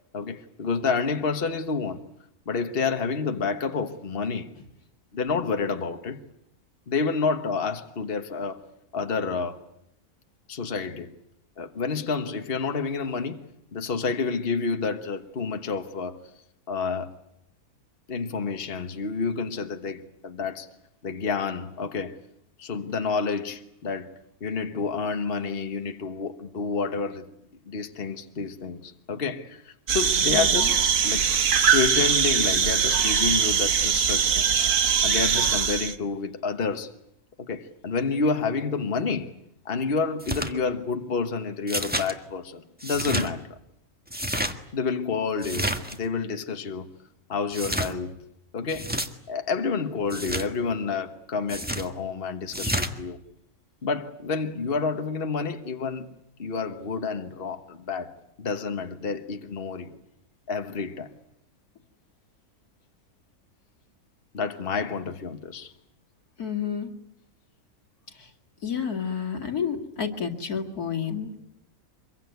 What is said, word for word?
Okay, because the earning person is the one. But if they are having the backup of money, they're not worried about it. They will not uh, ask to their uh, other uh, society. Uh, when it comes, if you are not having the money, the society will give you that uh, too much of uh, uh, informations. You you can say that they that's the gyan. Okay, so the knowledge that you need to earn money, you need to wo- do whatever the, these things, these things. Okay, so they are just like pretending like they are just giving you that instruction, and they are just comparing to with others. Okay, and when you are having the money and you are either you are a good person, either you are a bad person, doesn't matter. They will call you, they will discuss you, how's your health. Okay, everyone called you, everyone uh, come at your home and discuss with you. But when you are not having the money, even you are good and wrong bad, doesn't matter, they ignore you every time. That's my point of view on this. Mm-hmm. Yeah, I mean, I get your point.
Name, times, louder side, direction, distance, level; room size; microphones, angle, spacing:
voice 1, 0.1-2.0 2.5-4.5 5.1-6.2 6.9-8.6 8.9-9.6 10.5-11.1 11.6-13.4 13.7-16.2 16.7-17.1 18.1-20.7 21.0-22.2 22.6-24.1 24.4-27.3 27.6-30.7 31.0-31.3 31.7-34.6 35.0-36.9 37.4-39.4 39.6-43.6 44.7-46.9 47.3-48.1 48.5-49.0 49.3-53.2 53.8-56.1 56.4-60.0 60.5-61.1 64.3-65.7, left 4 dB, 40° left, 1.5 m, -29 dB
sound 1, 29.9-35.9, right 7 dB, 80° right, 1.8 m, -22 dB
voice 2, 30.3-30.7 66.4-66.9 68.1-68.3 68.6-71.4, left 7 dB, 85° left, 2.9 m, -30 dB
sound 2, 40.2-40.5 41.7-42.1 42.8-43.3 44.1-44.5 45.4-46.0 47.5-47.9 48.7-49.1 50.1-50.5 51.5-51.9 52.5-52.9, right 1 dB, 5° right, 1.6 m, -29 dB
25.5 x 23.0 x 9.4 m
omnidirectional pair, 1.6 m